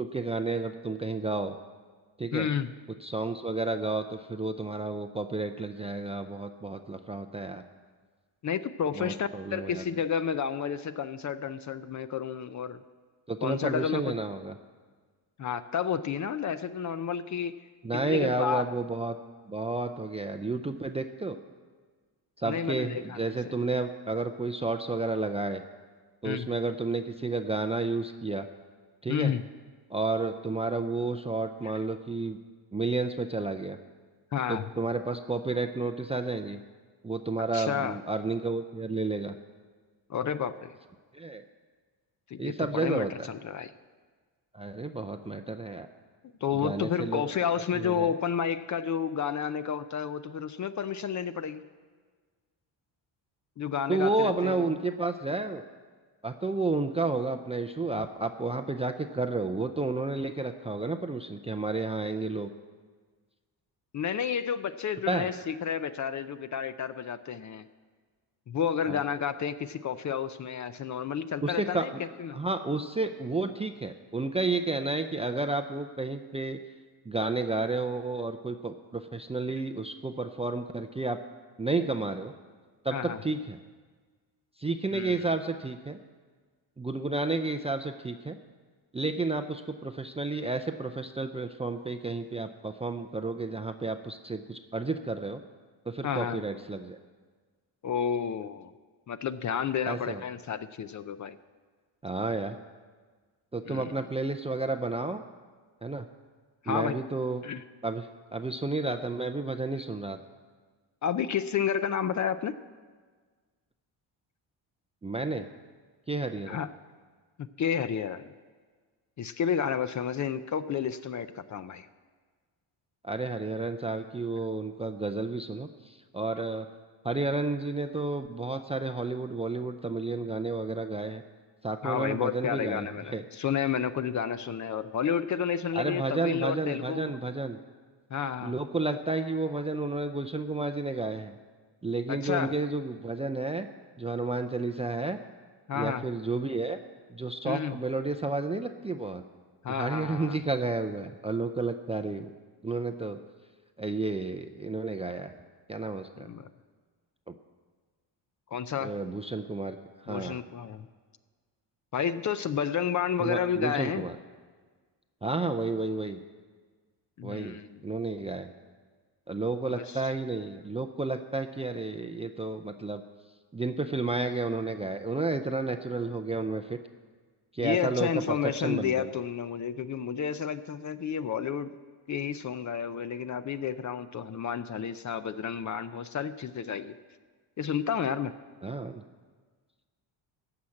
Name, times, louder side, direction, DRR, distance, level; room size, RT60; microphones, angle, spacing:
voice 1, 0.0-1.6 2.2-2.5 3.0-7.6 8.9-9.8 13.3-14.5 17.8-19.2 19.5-21.4 22.4-25.6 26.2-28.5 29.0-29.3 29.9-32.4 32.7-33.8 34.5-36.6 37.0-39.3 41.1-41.4 42.4-43.3 44.5-45.9 46.6-47.3 47.7-48.1 53.9-55.6 56.2-62.5 65.1-65.3 68.9-69.0 71.4-72.0 72.3-76.6 77.1-81.2 81.6-82.3 82.8-83.6 84.6-86.0 86.8-88.4 88.9-95.4 95.9-97.0 99.9-100.2 102.0-102.5 103.5-105.2 105.8-106.1 106.7-107.4 107.8-110.2 115.0-115.5 116.1-116.6 123.0-126.7 127.0-131.2 131.6-133.2 135.7-137.6 138.4-141.3 141.8-143.7 144.0-145.2 145.7-146.8 147.1-149.2 149.8-152.3 152.6-153.2 153.8-155.3 155.7-156.3 157.3-157.4 158.8-160.4 163.2-164.2 165.2-166.2 167.2-168.5 169.3-173.0 173.5-176.8 177.5-179.1 188.6-189.0, right 3 dB, 15° right, 6 dB, 0.4 m, -31 dB
voice 2, 2.3-2.7 8.4-12.8 13.4-14.1 15.4-17.6 17.9-18.7 22.4-23.5 26.2-26.5 29.1-29.4 34.3-34.6 37.5-38.0 40.1-40.7 42.3-43.7 46.4-51.6 53.6-54.7 57.9-58.0 63.9-67.6 68.5-71.9 72.2-72.4 82.9-83.2 84.9-85.3 96.0-96.4 97.8-98.7 99.1-101.4 103.7-103.9 106.6-107.0 107.4-107.6 111.0-112.5 116.5-116.7 117.4-118.3 119.2-121.9 131.8-137.1 138.1-138.5 142.1-142.5 145.7-146.0 147.4-147.8 149.6-150.4 156.2-156.5 158.5-158.9 160.1-160.9 161.9-164.1 167.2-167.8 169.7-170.0 177.6-181.7 182.1-186.9 187.6-188.3, left 8 dB, 40° left, 13 dB, 0.5 m, -31 dB
14.0 x 5.9 x 8.5 m, 1.5 s
cardioid pair, 115°, 48 cm